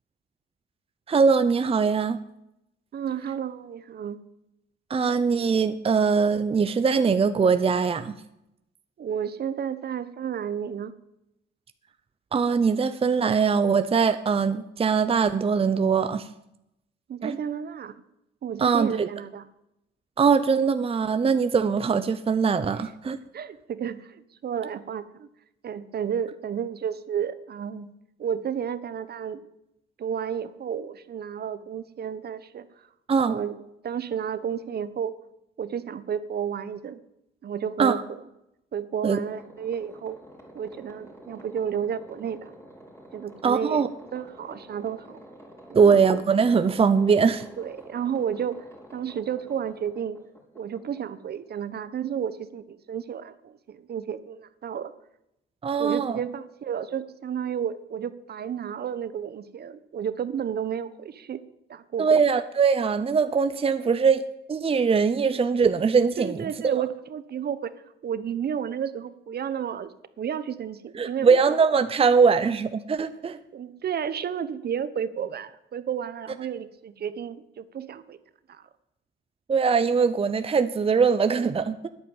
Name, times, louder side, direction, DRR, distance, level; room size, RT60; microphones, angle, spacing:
voice 1, 1.1-2.2 4.9-8.1 12.3-16.3 17.2-17.4 18.6-19.1 20.2-23.2 33.1-33.4 37.8-37.9 39.0-39.2 43.4-43.9 45.7-47.5 55.6-56.2 62.0-66.8 70.9-73.4 79.5-81.9, right 5 dB, 30° right, 11 dB, 0.7 m, -22 dB
voice 2, 2.9-4.2 9.0-10.9 17.1-18.0 18.4-19.5 23.3-25.3 25.6-27.9 28.2-29.4 30.0-32.7 33.3-35.1 35.6-37.0 37.4-38.2 38.7-40.2 40.5-42.5 43.1-45.2 45.7-46.0 47.6-48.6 48.9-50.2 50.5-54.9 55.8-61.4 61.7-62.2 66.2-67.7 68.0-71.4 73.5-78.2 78.5-78.6, right 8 dB, 55° right, 14 dB, 1.0 m, -32 dB
sound 1, 39.1-51.7, equal, 15° left, 5.0 m, -49 dB
10.5 x 9.0 x 9.0 m, 0.84 s
cardioid pair, 90°, 20 cm